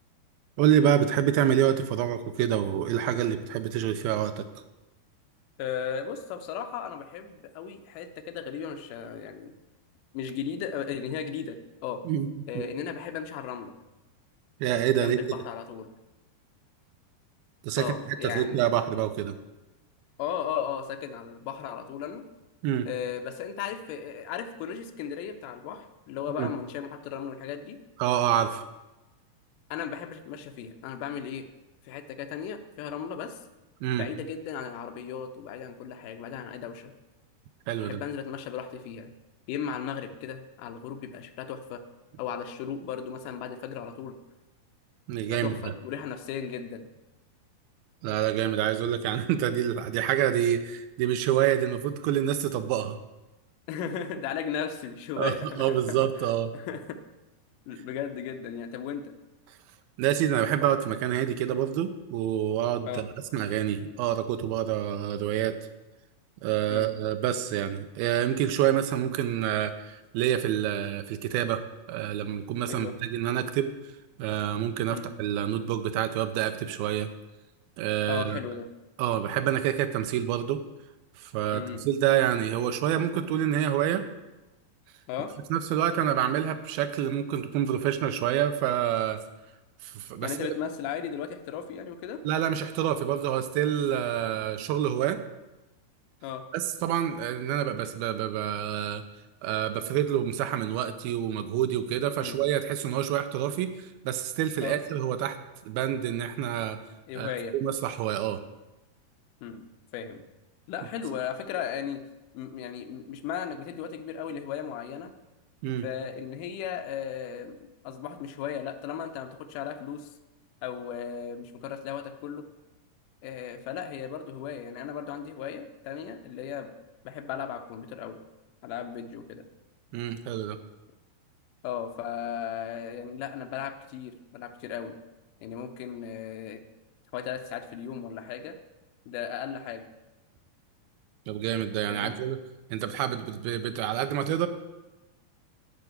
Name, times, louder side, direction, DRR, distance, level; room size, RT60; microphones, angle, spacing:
voice 1, 0.6-4.5 12.1-12.3 12.6-12.7 14.6-15.2 17.6-17.9 18.3-19.3 22.6-22.9 26.4-26.5 28.0-28.6 33.8-34.1 37.7-38.0 45.1-45.6 48.0-53.0 55.2-56.5 60.0-63.1 63.3-65.6 66.4-71.6 71.9-73.7 74.2-77.1 77.8-78.4 79.0-80.6 81.2-84.1 85.5-89.2 89.8-90.5 92.2-95.2 96.5-99.0 99.4-105.4 105.6-106.8 107.2-108.4 115.6-115.9 129.9-130.6 141.3-142.4 142.7-144.5, right 10 dB, 80° right, 9 dB, 2.3 m, -27 dB
voice 2, 5.6-9.5 10.1-12.0 12.5-13.7 15.0-15.9 17.8-18.6 20.2-22.2 22.9-27.8 29.7-31.5 31.8-33.4 34.0-36.9 37.8-39.1 39.5-41.8 42.2-44.2 45.3-46.9 53.7-56.0 56.5-57.0 57.7-59.1 62.9-63.0 66.7-66.9 72.7-72.9 74.9-75.1 78.1-78.7 81.5-81.8 85.1-85.3 90.2-92.2 96.2-96.4 102.2-102.4 104.6-104.8 107.1-107.6 109.4-109.6 109.9-110.2 110.7-112.0 112.3-115.1 115.8-120.1 120.6-122.5 123.2-126.7 127.1-128.2 128.6-129.5 131.6-135.0 135.4-136.6 137.1-138.6 139.1-139.9 141.9-142.2, left 8 dB, 75° left, 6 dB, 2.0 m, -36 dB
10.5 x 4.8 x 7.8 m, 1.0 s
omnidirectional pair, 4.4 m